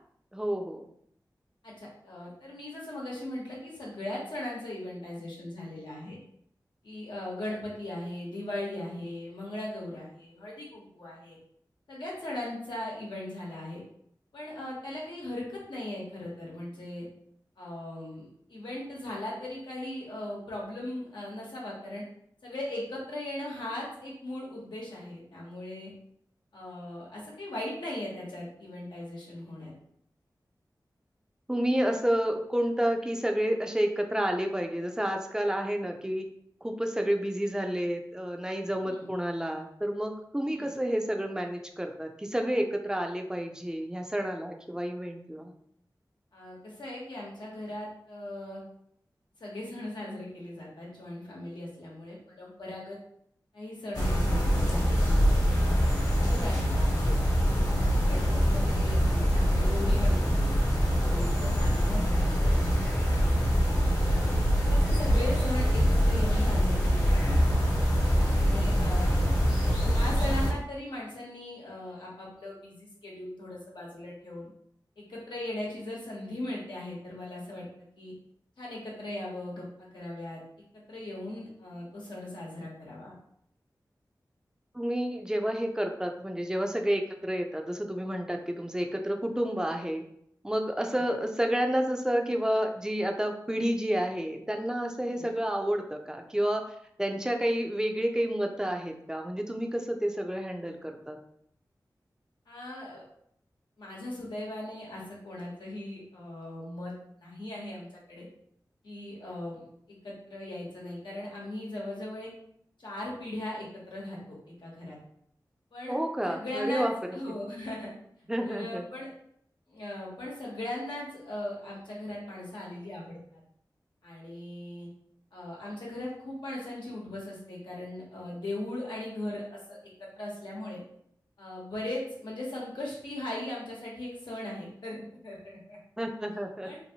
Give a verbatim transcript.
हो, हो. अच्छा. अ, तर मी जसं मगाशी म्हटलं, की सगळ्याच सणांचं इव्हेंटायझेशन झालेलं आहे, की अ, गणपती आहे, दिवाळी आहे, मंगळागौर आहे, हळदी-कुंकू आहे. सगळ्याच सणांचा इव्हेंट झाला आहे. पण अ, त्याला काही हरकत नाही आहे खरं तर. म्हणजे अं, इव्हेंट झाला तरी काही अ, प्रॉब्लेम अ, नसावा. कारण सगळे एकत्र येणं हाच एक मूळ उद्देश आहे. त्यामुळे अ, असं काही वाईट नाहीये त्याच्यात इव्हेंटायझेशन होण्यात. तुम्ही असं कोणतं, की सगळे असे एकत्र आले पाहिजे. जसं आजकाल आहे ना, की खूपच सगळे बिझी झालेत, अ, नाही जमत हं, कोणाला. तर मग तुम्ही हं. कसं हे सगळं मॅनेज करतात, की सगळे एकत्र आले पाहिजे ह्या सणाला किंवा इव्हेंटला? अ, कसं आहे, की आमच्या घरात अ, सगळे सण साजरे केले जातात जॉइंट फॅमिली असल्यामुळे. परंपरागत काही सण आहेत आमच्या घरात. अ, नवरात्र आहे, गणपती वगैरे येतात, त्यामुळे गौरी गणपती, गौरीचं स्थापना झाली अ, तर असे सगळे सण एकत्र येऊन साजरे केले जातात. आणि अ, ह्या सणांना तरी माणसांनी अ, आपापलं बिझी शेड्यूल थोडंसं बाजूला ठेवून एकत्र येण्याची जर संधी मिळते आहे, तर मला असं वाटतं, की छान एकत्र यावं, गप्पा कराव्यात, एकत्र येऊन अ, तो सण साजरा करावा. तुम्ही जेव्हा हे करतात, म्हणजे जेव्हा सगळे एकत्र येतात, जसं तुम्ही म्हणतात, की तुमचं एकत्र कुटुंब आहे. मग हं, असं सगळ्यांनाच असं किंवा जी आता पिढी जी आहे, त्यांना असं हे हं. सगळं आवडतं का? किंवा त्यांच्या काही वेगळे काही मतं आहेत का? म्हणजे तुम्ही कसं ते सगळं हँडल करतात? आ, माझ्या सुदैवाने असं कोणाचंही अ, मत नाही आहे आमच्याकडे, की अ, एकत्र यायचं नाही. कारण आम्ही जवळ-जवळ एक चार पिढ्या एकत्र राहतो एका घरात. पण हो का? अरे सगळ्यांनाच बापरे! हो. तर पण अ, पण सगळ्यांनाच अ, आमच्या घरात माणसं आलेली आवडतात आणि अ, आमच्या घरात खूप माणसांची उठ असते. कारण अ, देऊळ आणि घर असं एकत्र असल्यामुळे अ, बरेच म्हणजे संकष्टी हाही आमच्यासाठी एक सण आहे खरं तर. पण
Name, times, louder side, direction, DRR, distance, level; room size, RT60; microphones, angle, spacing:
voice 1, 0.3-0.9 31.5-36.2 36.6-45.5 84.7-90.0 90.4-96.6 97.0-101.2 115.9-117.2 118.3-118.8 136.0-136.7, equal, 10° right, 3 dB, 0.4 m, -30 dB
voice 2, 1.6-6.2 6.8-11.4 11.9-13.8 14.3-17.1 17.6-22.0 22.4-25.9 26.5-29.7 38.8-39.1 40.6-40.7 46.3-48.6 49.4-53.0 53.5-55.8 56.2-57.2 57.7-62.4 63.0-64.3 64.6-67.4 68.1-69.2 69.8-74.5 75.0-78.1 78.6-79.7 79.9-80.4 80.7-83.1 90.9-91.0 95.1-95.4 102.5-103.0 103.8-106.9 107.2-108.3 108.8-112.3 112.8-115.0 115.7-116.0 116.3-117.9 118.2-119.1 119.7-123.4 124.0-124.9 125.3-129.8 130.1-130.8 131.4-135.8 136.6-136.8, left 1 dB, 85° left, -4 dB, 1.0 m, -39 dB
sound 1, 53.9-70.5, equal, 55° left, 1.1 m, -24 dB
2.7 x 2.6 x 2.8 m, 0.70 s
cardioid pair, 50°, 8 cm